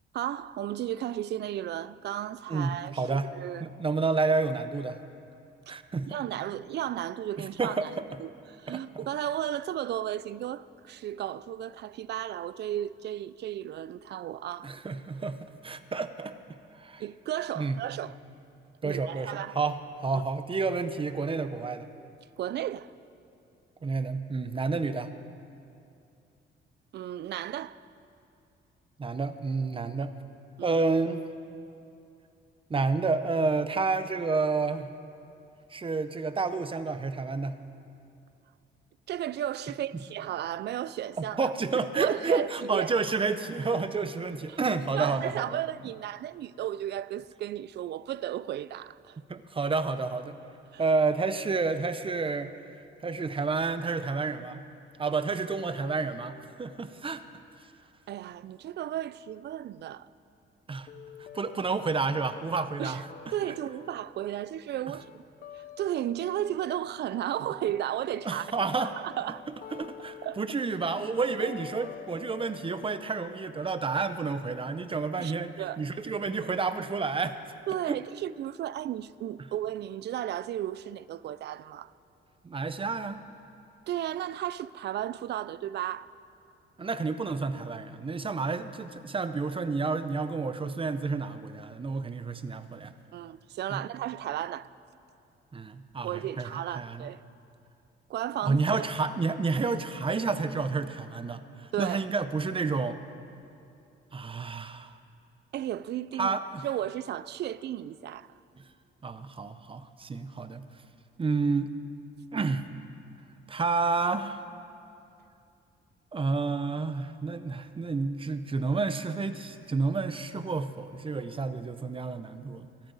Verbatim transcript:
好，我们继续开始新的一轮。刚嗯，才好的，是能能不能来点儿有难度的？要难度，要难度就给你上难度。我刚才问了这么多问题，你给我是搞出个卡皮巴来。我这一这一这一轮，你看我啊，你歌手，歌嗯，手，你歌手，歌手，来猜吧。好，好，好。第一个问题，国内的，国外的？国内的，国内的，嗯，男的，女的？嗯，男的，男的，嗯，男的，嗯，嗯，男的，呃，他这个是这个大陆、香港还是台湾的？这个只有是非题，好吧，没有选项的，哦，就没有选哦，题。就是问题，哦，就是问题。好的，好的，你要是想好的，问了你男的女的，我就该跟跟你说，我不能回答。好的，好的，好的。呃，他是他是他是台湾，他是台湾人吗？啊，不，他是中国台湾人吗？哎呀，你这个问题问的。不能不能回答是吧？无法回答。对，就无法回答，就是我，对你这个问题问的我很难回答，我得查一啊，下。不至于吧？我我以为你说我这个问题会太容易得到答案，不能回答。你整了半天，你说这个问题回答不出来。对，就是比如说，哎，你你我问你，你知道梁静茹是哪个国家的吗？马来西亚呀，对呀，那她是台湾出道的，对吧？那肯定不能算台湾人。那像马来，这这像比如说你要你要跟我说孙燕姿是哪个国家的，那我肯定说新加坡的呀。嗯，行了，那她是台湾的，嗯我，OK，他是台也查了，湾的。对，官哦，你还要方资查，你还你还要查一下才知道他是台湾的。那他对，应该不是那种啊，哎，也不一定啊，其实他我是想确定一下，啊，好好行，好的，嗯，他呃，那那那你只只能问是非题，只能问是或否，这个一下子就增加了难度了。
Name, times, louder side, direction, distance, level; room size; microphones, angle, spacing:
voice 1, 0.1-3.7 6.1-7.9 8.2-14.7 17.0-18.2 18.8-19.6 22.4-22.9 26.9-27.8 30.6-30.8 39.1-42.9 44.5-44.6 44.9-49.2 50.7-50.8 58.1-60.1 62.8-63.0 63.3-65.2 65.5-68.5 68.8-69.4 70.0-70.4 75.2-75.8 77.7-81.9 83.9-86.1 93.1-94.7 96.0-97.2 98.1-98.8 101.7-102.1 105.5-106.4 106.6-108.4, right 12 dB, 60° right, 0.4 m, -34 dB
voice 2, 2.5-3.3 3.6-5.0 5.7-6.2 7.4-8.2 8.7-9.1 14.6-15.4 15.6-17.0 17.6-17.8 18.8-21.9 23.8-25.1 29.0-30.1 30.6-31.2 32.7-34.9 35.7-37.6 41.2-45.6 49.3-50.4 50.8-52.5 53.0-54.6 55.0-57.2 60.7-60.9 61.2-63.0 68.2-68.9 69.7-77.4 77.9-78.0 82.4-83.2 86.8-92.9 93.7-93.8 95.5-97.1 98.4-103.0 104.1-104.9 106.2-106.7 109.0-110.7 111.2-111.7 112.3-112.6 113.5-114.4 116.1-122.7, right 4 dB, 25° right, 0.7 m, -30 dB
sound 1, 60.9-66.8 67.1-74.9, left 9 dB, 45° left, 0.7 m, -49 dB
25.0 x 8.7 x 4.0 m
cardioid pair, 90°, 20 cm